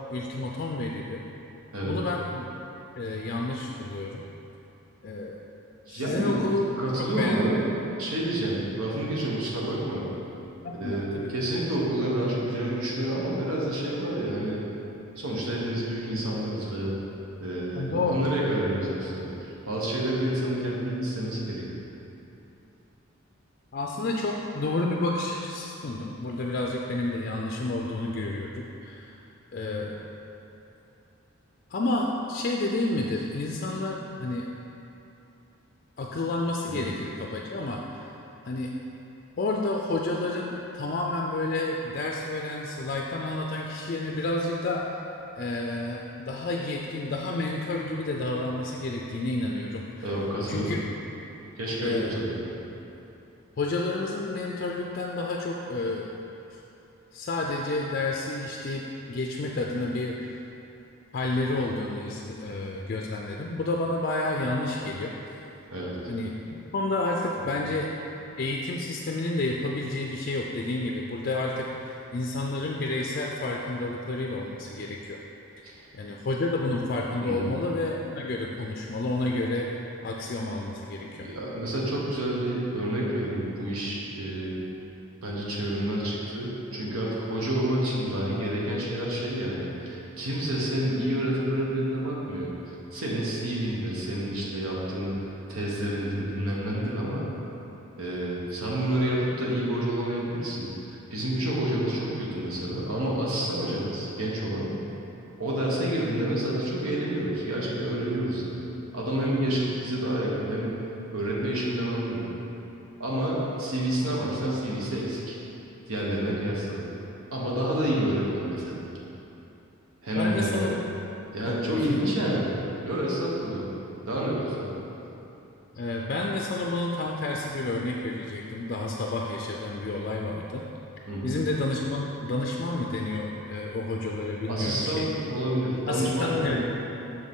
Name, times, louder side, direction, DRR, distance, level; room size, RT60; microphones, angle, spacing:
voice 1, 0.1-1.2 1.8-2.5 3.0-4.2 5.0-5.4 5.9-6.7 7.0-7.5 10.6-11.3 17.7-18.2 23.7-29.2 29.5-30.0 31.7-34.5 36.0-38.1 38.4-38.7 39.4-44.9 45.4-50.1 50.5-50.8 51.8-52.2 53.6-56.1 56.5-56.6 57.1-60.4 61.1-65.3 66.1-66.4 66.7-67.9 68.4-75.2 75.9-79.7 80.0-81.3 120.2-120.8 121.5-122.1 125.8-130.6 131.2-135.0 135.9-136.6, left 2 dB, 45° left, -1 dB, 0.4 m, -30 dB
voice 2, 5.9-6.5 6.8-7.6 8.0-10.1 10.8-14.6 15.2-16.9 17.4-21.8 36.7-36.8 50.0-50.8 51.6-52.5 65.7-66.0 75.6-75.8 77.2-77.5 81.1-84.6 85.2-95.1 95.5-97.3 98.0-100.7 101.1-104.7 105.4-108.5 108.9-110.8 111.1-112.3 113.0-115.4 115.9-116.8 117.3-118.8 120.0-120.8 121.3-122.6 122.8-123.6 124.1-124.7 131.1-131.4 134.5-136.6, right 1 dB, 90° right, -4 dB, 1.4 m, -29 dB
6.4 x 6.3 x 3.7 m, 3.0 s
head